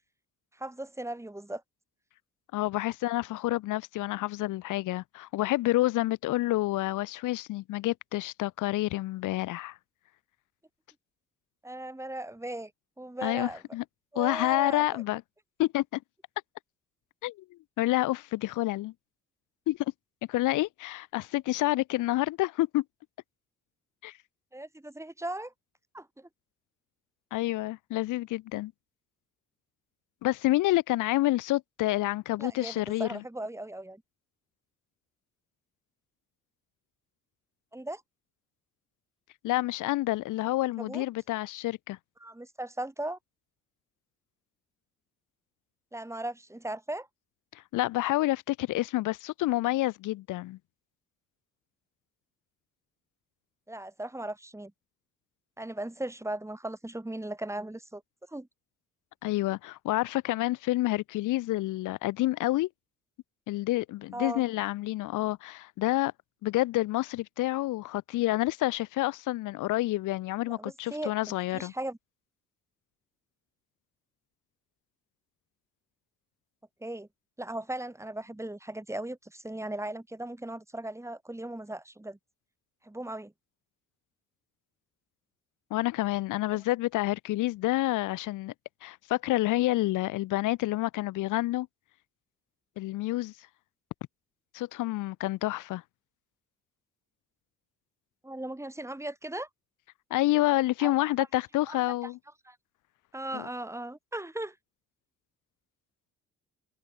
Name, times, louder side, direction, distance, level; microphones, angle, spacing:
voice 1, 0.5-1.6 11.6-12.7 13.0-13.6 14.1-15.0 24.5-25.5 25.9-26.3 32.4-34.0 37.7-38.0 40.8-41.0 42.2-43.2 45.9-47.1 53.7-54.7 55.6-58.0 58.3-58.5 64.1-64.4 70.5-72.0 76.8-77.1 77.4-82.2 82.8-83.3 86.5-86.6 98.2-99.5 100.8-101.0 101.7-101.8 102.0-102.1 102.5-102.6 103.1-104.6, right 1 dB, 10° right, 6.8 m, -37 dB
voice 2, 2.5-9.8 13.2-13.8 14.2-15.2 15.6-16.0 17.2-18.9 19.7-19.8 20.3-22.8 24.0-24.1 27.3-28.7 30.2-33.2 39.4-42.0 47.5-50.6 59.2-62.7 63.5-66.1 66.4-71.7 85.7-88.5 88.8-91.7 92.8-93.3 94.5-95.8 100.1-102.2 103.3-103.5, left 17 dB, 90° left, 1.2 m, -28 dB
cardioid pair, 90°, 30 cm